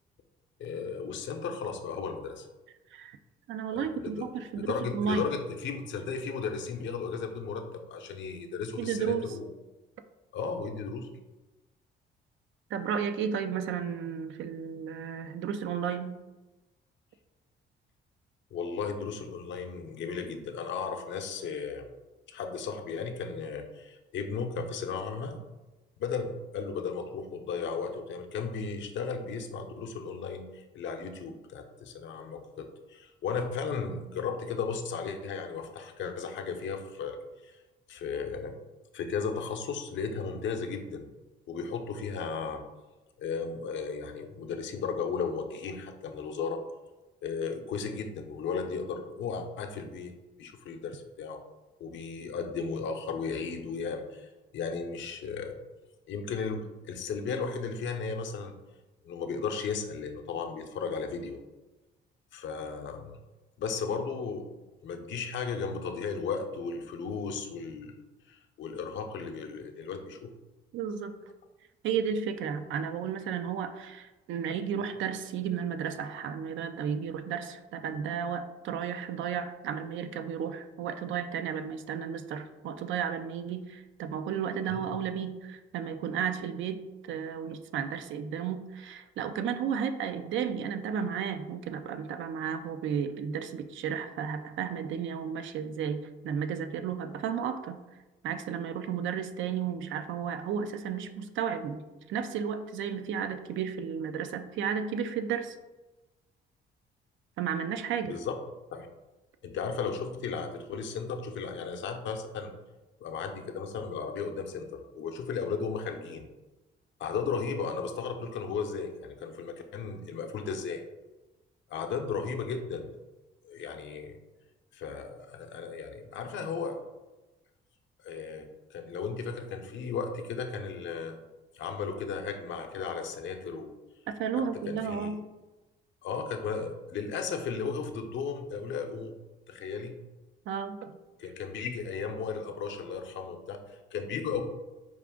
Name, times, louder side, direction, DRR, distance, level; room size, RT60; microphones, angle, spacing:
voice 1, 0.6-2.5 3.7-4.3 4.5-9.5 10.3-11.1 18.5-21.9 22.3-25.4 26.0-37.2 37.4-37.6 37.9-38.5 38.9-41.1 41.5-42.6 43.2-46.6 47.2-50.1 50.4-51.4 51.8-55.6 56.1-58.5 59.0-61.4 62.3-63.2 63.6-64.5 64.8-68.0 68.3-70.3 84.7-84.9 108.1-108.3 108.7-108.9 109.4-112.5 113.0-116.2 117.0-120.8 121.7-122.9 123.4-124.2 124.7-126.8 128.0-131.2 131.5-133.7 134.4-135.1 136.0-139.1 139.5-140.0 141.2-144.4, left 5 dB, 70° left, 5 dB, 0.6 m, -35 dB
voice 2, 3.5-5.3 8.8-9.3 12.7-16.2 70.7-71.1 71.8-97.8 98.2-105.6 107.4-108.2 134.1-135.2 140.5-141.0, right 7 dB, 75° right, 9 dB, 0.4 m, -33 dB
4.8 x 2.5 x 3.5 m, 1.1 s
cardioid pair, 90°, 20 cm